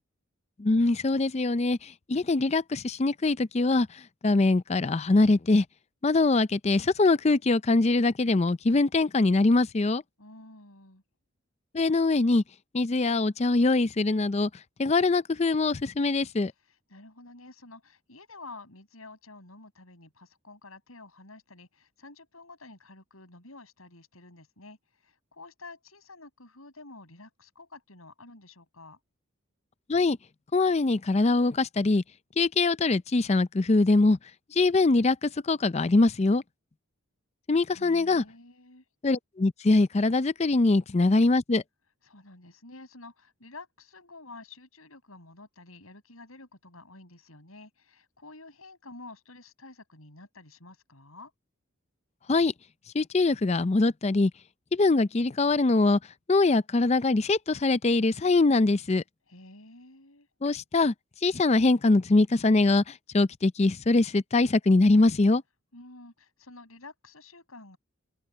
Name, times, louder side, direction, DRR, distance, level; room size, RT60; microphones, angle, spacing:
voice 1, 0.6-3.9 4.2-5.6 6.0-10.0 11.7-12.4 12.7-14.5 14.8-16.5 29.9-30.2 30.5-32.0 32.4-34.2 34.5-36.4 37.5-38.2 39.0-41.6 52.3-52.5 52.9-54.3 54.7-56.0 56.3-59.0 60.4-60.9 61.2-62.8 63.1-65.4, left 3 dB, 30° left, 0.4 m, -23 dB
voice 2, 10.2-11.0 16.6-29.0 37.8-38.8 42.0-51.3 59.3-60.3 65.7-67.8, left 2 dB, 90° left, 7.0 m, -49 dB
open air
head